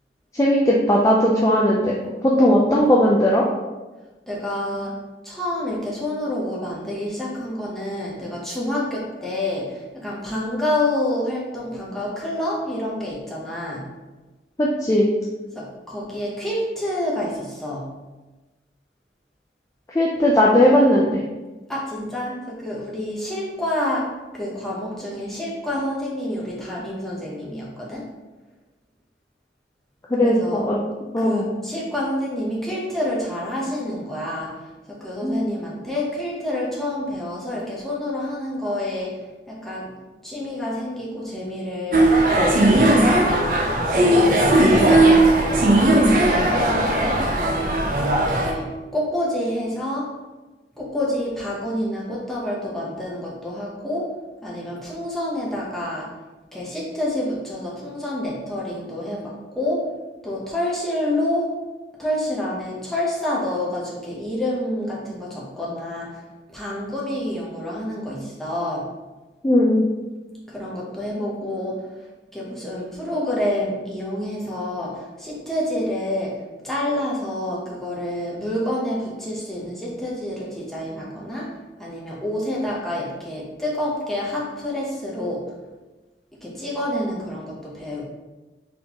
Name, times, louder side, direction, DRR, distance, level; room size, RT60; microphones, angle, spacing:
voice 1, 0.3-3.4 14.6-15.1 19.9-21.2 30.1-30.8 31.1-31.5 35.2-35.4 69.4-69.9, left 1 dB, 20° left, -4 dB, 0.4 m, -18 dB
voice 2, 4.3-13.9 15.5-17.9 21.7-28.1 30.2-30.6 31.2-39.9 40.2-47.3 48.3-50.1 50.8-56.1 56.5-59.9 60.2-61.6 62.0-66.2 66.5-68.9 70.5-71.9 72.3-85.5 86.4-88.0, left 1 dB, ahead, -6 dB, 0.8 m, -28 dB
sound 1, 41.9-48.5, right 1 dB, 50° right, 0.5 m, -17 dB
4.2 x 3.8 x 2.9 m, 1.2 s
head